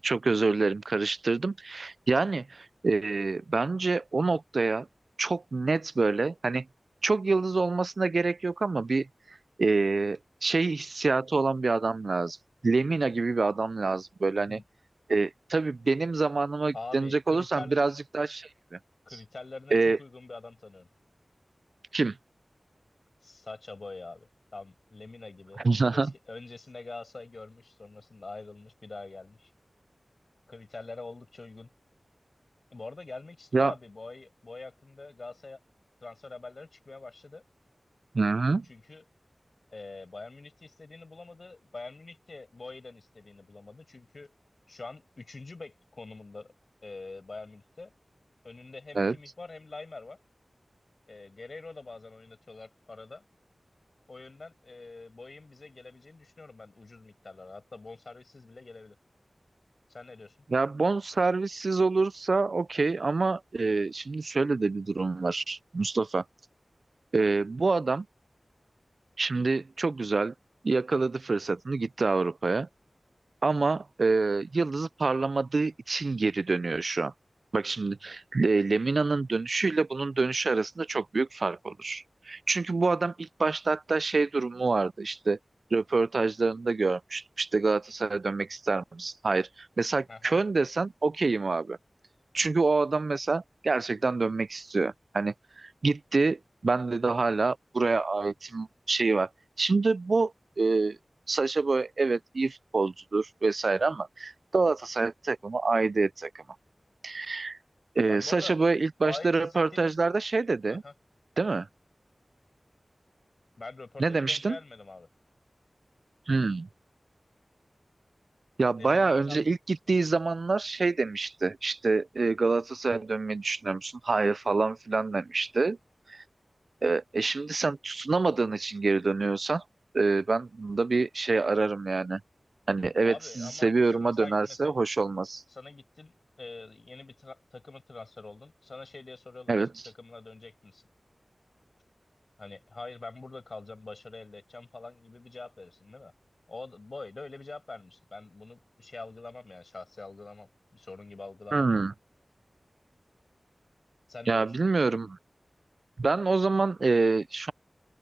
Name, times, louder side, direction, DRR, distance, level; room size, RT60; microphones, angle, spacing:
voice 1, 0.0-4.9 5.2-6.7 7.0-9.1 9.6-12.4 12.6-14.6 15.1-18.8 19.7-20.0 21.9-22.2 25.6-26.1 33.5-33.7 38.1-38.7 49.0-49.2 60.5-66.2 67.1-68.1 69.2-70.3 70.6-72.7 73.4-77.1 77.5-85.4 85.7-91.8 92.3-99.3 99.6-100.3 100.6-101.0 101.3-106.4 107.0-107.6 108.0-110.8 111.4-111.7 114.0-114.6 116.3-116.7 118.6-125.8 126.1-126.2 126.8-129.6 129.9-132.2 132.7-135.4 139.5-139.7 151.5-151.9 154.3-155.2 156.0-157.5, right 3 dB, 80° right, 0.3 m, -26 dB
voice 2, 16.7-17.7 19.1-20.9 23.2-25.6 25.9-29.5 30.5-31.7 32.7-35.6 36.0-37.4 38.7-39.0 39.7-44.3 44.7-46.5 46.8-47.9 48.4-50.2 51.1-53.2 54.1-59.0 59.9-60.4 90.1-90.4 108.1-108.5 109.0-110.0 110.7-110.9 113.6-115.1 118.8-119.4 133.0-134.7 135.5-140.8 142.4-146.1 146.5-151.7 154.1-154.5, left 3 dB, 70° left, 7.7 m, -44 dB
open air
cardioid pair, 40°, 0 cm